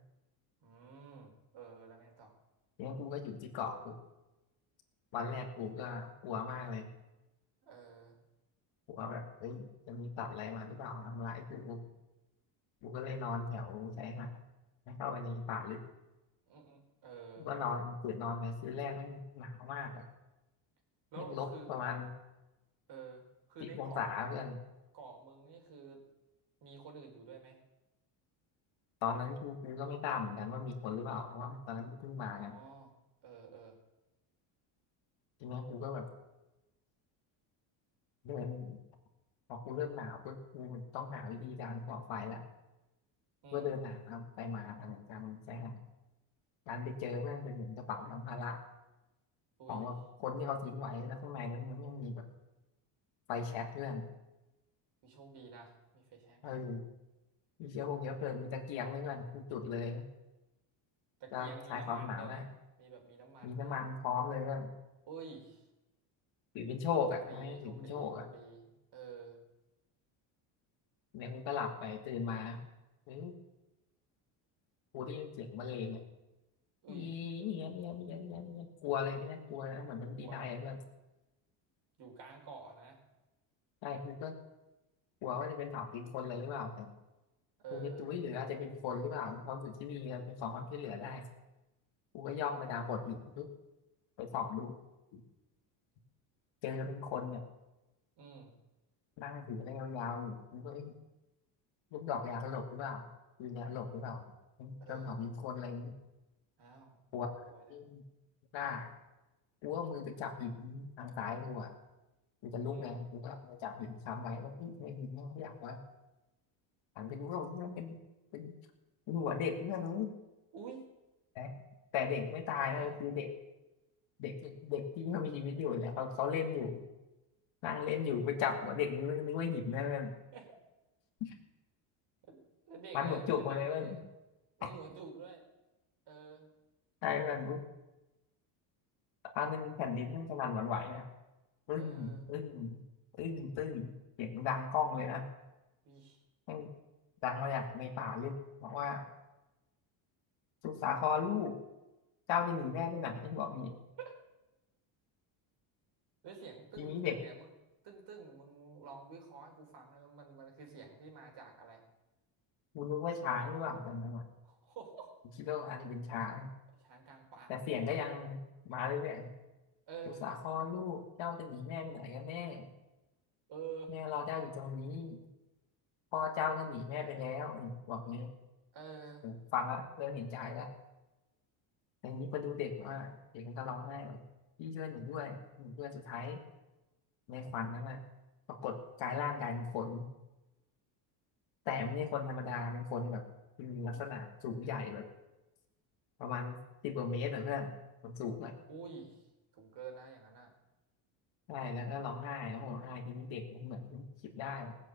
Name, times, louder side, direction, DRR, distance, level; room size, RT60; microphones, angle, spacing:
voice 1, 0.6-2.3 7.6-8.2 16.5-17.5 21.1-21.7 22.9-24.0 24.9-26.0 26.6-27.6 32.3-33.0 33.2-33.8 43.4-43.8 49.6-49.9 55.0-56.5 61.2-62.5 62.8-63.9 65.1-65.7 67.1-69.4 76.8-77.1 80.2-80.6 82.0-83.0 87.6-88.1 98.2-98.5 104.8-105.2 106.6-107.0 107.4-107.8 112.7-112.9 120.5-120.8 122.5-123.0 130.3-130.6 132.3-132.4 132.7-134.0 134.6-135.4 136.1-136.5 141.8-142.3 145.8-146.2 154.0-154.1 156.2-157.5 157.8-161.8 164.4-165.1 166.8-168.0 169.9-170.3 173.5-174.0 176.9-177.1 178.7-179.3 191.8-192.1 193.8-194.0 198.7-199.3 199.5-200.5, right 6 dB, 55° right, 2 dB, 4.5 m, -50 dB
voice 2, 2.8-4.0 5.1-6.9 8.9-11.8 12.8-14.4 14.9-15.8 17.4-20.0 21.2-22.1 23.6-24.6 29.0-32.6 35.4-36.1 38.2-38.8 39.5-42.4 43.5-45.8 46.7-48.6 49.7-52.3 53.3-54.1 56.4-56.8 57.6-60.1 61.3-62.5 63.4-64.7 66.5-68.3 71.1-72.6 73.1-73.3 74.9-76.0 76.9-80.8 83.8-84.3 85.2-86.9 87.7-91.3 92.1-93.5 94.2-94.8 95.1-95.2 96.6-97.4 99.2-100.9 101.9-103.1 103.4-104.3 104.6-106.0 107.1-107.3 107.7-108.0 108.5-108.9 109.6-111.7 112.4-115.8 117.0-118.0 118.3-118.5 119.1-120.1 121.3-121.6 121.9-123.3 124.2-126.8 127.6-130.2 131.2-131.3 132.9-134.0 134.6-134.7 137.0-137.6 139.3-141.1 141.7-142.8 143.2-145.3 146.5-146.7 147.2-149.1 150.6-151.6 152.3-153.8 156.8-157.2 162.7-164.3 165.5-166.5 167.5-169.3 170.1-172.7 173.9-175.3 176.1-178.3 179.2-180.7 182.0-184.2 184.6-186.4 187.3-188.1 188.6-190.1 191.7-193.2 193.6-195.1 196.2-196.6 196.8-197.8 198.0-198.6 201.5-204.7, left 6 dB, 65° left, 4 dB, 2.5 m, -38 dB
18.0 x 7.7 x 8.8 m, 1.0 s
cardioid pair, 115°, 49 cm